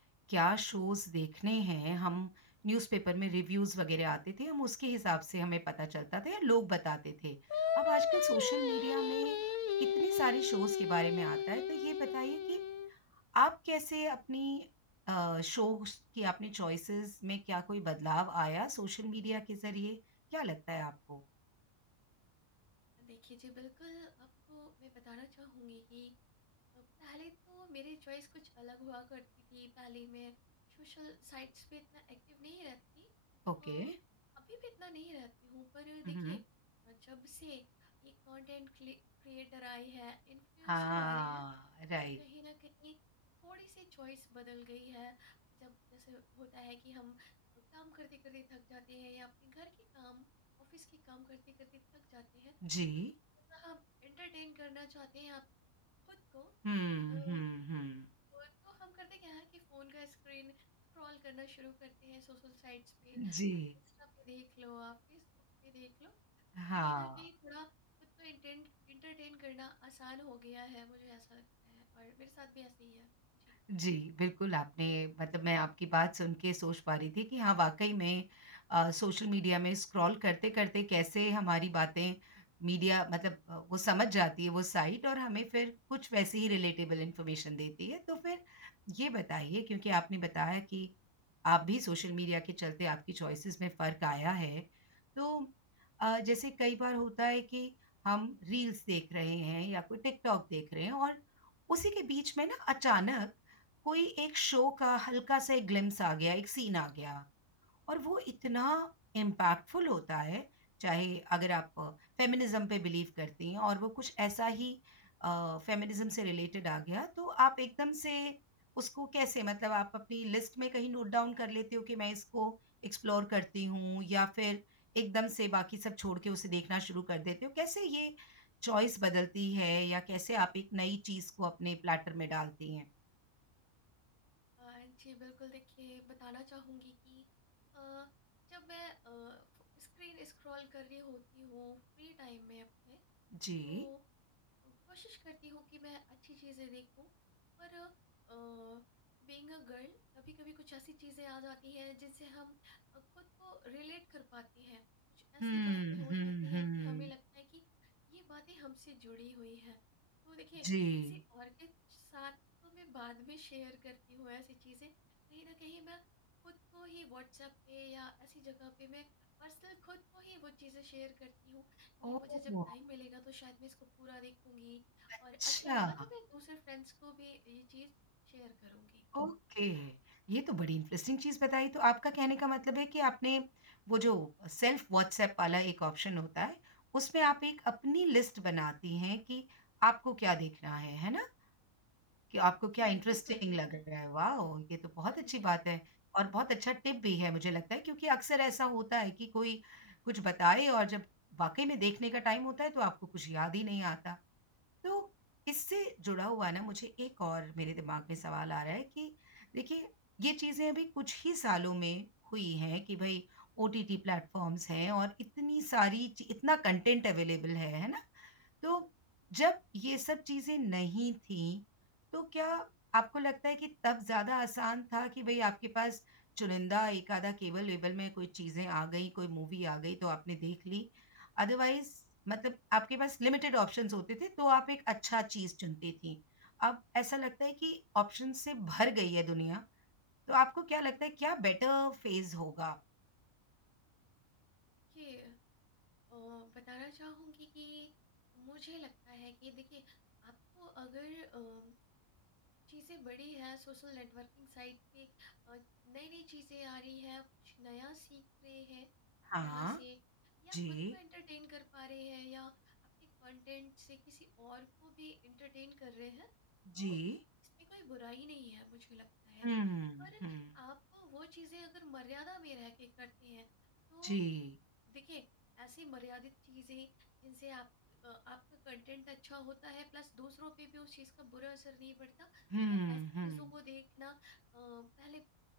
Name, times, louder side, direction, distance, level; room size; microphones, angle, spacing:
voice 1, 0.3-2.3 2.6-9.4 9.9-12.6 13.3-14.6 15.1-20.0 20.3-21.2 33.5-34.0 36.1-36.4 40.6-42.2 52.6-53.1 56.6-58.1 63.1-63.7 66.5-67.2 73.7-90.9 91.4-94.6 95.2-95.5 96.0-97.7 98.0-101.2 101.7-103.3 103.8-107.2 107.9-108.9 109.1-110.4 110.8-111.9 112.2-118.3 118.8-122.5 123.0-124.6 124.9-132.8 143.4-143.8 155.4-157.1 160.6-161.2 172.0-172.6 175.4-175.9 179.1-179.9 180.3-186.6 186.9-191.3 192.3-195.8 196.1-201.0 201.3-204.2 204.8-205.1 205.5-209.9 210.2-213.2 213.6-218.3 218.6-218.8 219.3-221.6 222.1-222.6 222.9-226.0 226.4-230.8 231.1-231.9 232.3-236.2 236.6-239.6 240.3-242.8 259.3-259.8 260.5-260.9 266.7-267.2 269.4-270.5 274.0-274.5 282.5-283.5, equal, 20° right, 0.8 m, -35 dB
Singing, 7.5-12.9, left 10 dB, 90° left, 1.2 m, -34 dB
voice 2, 23.0-26.1 26.7-29.2 29.5-30.3 30.7-33.1 33.6-33.9 34.3-36.4 36.8-39.0 39.2-41.4 42.2-42.9 43.4-47.3 47.7-50.3 50.6-51.7 51.9-52.5 53.5-55.4 56.1-56.5 57.1-57.4 58.3-60.6 60.9-63.4 64.0-65.2 65.6-66.1 66.7-67.7 68.2-73.1 134.6-137.2 137.7-138.1 138.5-139.5 139.8-143.0 143.6-144.0 144.6-147.1 147.6-147.9 148.3-148.8 149.2-154.8 155.3-159.8 160.2-160.7 161.1-162.3 162.6-164.9 165.3-166.0 166.4-169.1 169.4-177.9 178.3-179.0 179.6-179.7 192.7-193.8 195.1-195.5 219.3-219.4 241.0-241.1 244.9-245.4 246.1-247.9 248.3-251.7 252.7-258.9 259.4-260.0 260.4-262.7 263.2-266.3 266.8-267.0 267.7-269.5 270.0-273.5 273.9-274.2 274.9-275.2 275.6-276.9 277.2-277.7 278.0-278.4 278.6-285.3, left 5 dB, 45° left, 2.9 m, -53 dB
10.0 x 6.8 x 2.2 m
omnidirectional pair, 1.5 m